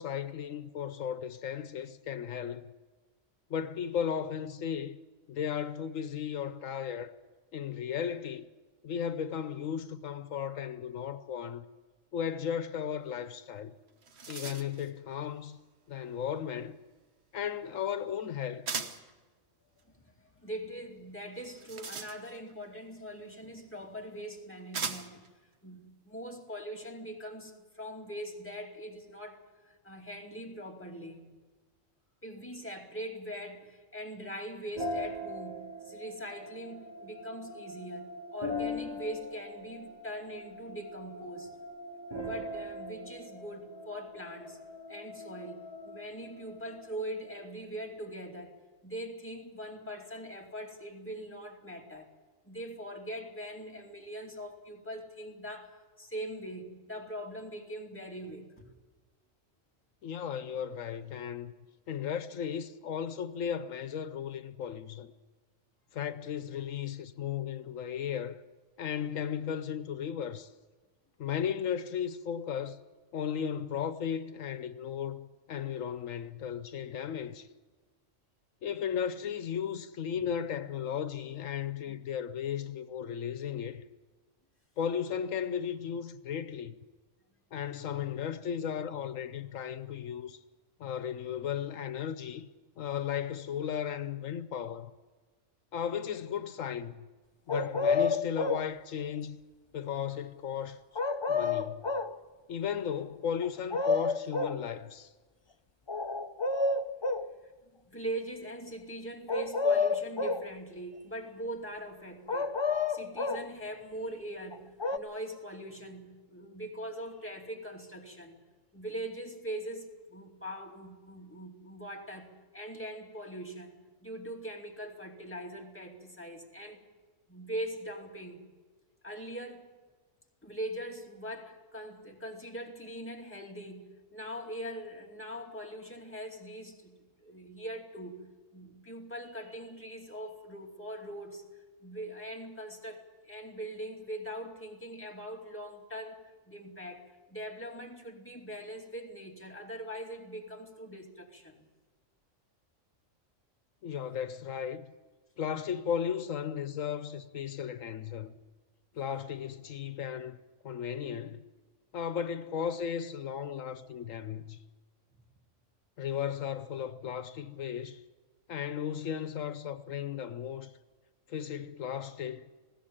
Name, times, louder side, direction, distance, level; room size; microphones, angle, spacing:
voice 1, 0.0-2.7 3.5-5.0 5.3-7.1 7.5-8.5 8.8-11.6 12.1-13.7 14.3-15.6 15.9-16.8 17.3-18.7 60.0-61.5 61.9-65.1 65.9-68.4 68.8-70.5 71.2-72.8 73.1-77.5 78.6-83.8 84.8-86.8 87.5-90.4 90.8-92.5 92.8-94.9 95.7-97.1 97.5-99.4 99.7-100.8 101.3-101.9 102.5-105.1 153.8-154.9 155.4-158.3 158.9-160.4 160.6-161.4 161.9-164.6 166.0-168.0 168.5-170.7 171.3-172.4, left 8 dB, 85° left, 1.2 m, -35 dB
sound 1, 13.5-13.6 13.9-14.9 18.7-19.1 21.4-22.5 23.6-23.7 24.7-25.3, right 5 dB, 55° right, 1.4 m, -39 dB
voice 2, 19.9-25.2 25.6-31.3 32.2-38.1 38.3-41.5 42.1-44.6 44.9-45.6 45.8-48.6 48.8-52.1 52.4-58.7 81.9-82.0 107.4-112.5 112.9-118.3 118.7-123.7 124.0-126.8 127.3-128.4 129.0-129.7 130.4-138.2 138.5-141.4 141.8-151.7, right 1 dB, 10° left, 2.6 m, -42 dB
sound 2, 34.7-48.0, left 1 dB, 20° right, 6.6 m, -41 dB
sound 3, 97.5-98.7 100.9-102.1 103.4-104.6 105.9-107.3 109.3-110.5 112.3-113.5 114.5-115.0, left 4 dB, 30° left, 0.6 m, -29 dB
20.0 x 16.5 x 8.8 m
omnidirectional pair, 1.3 m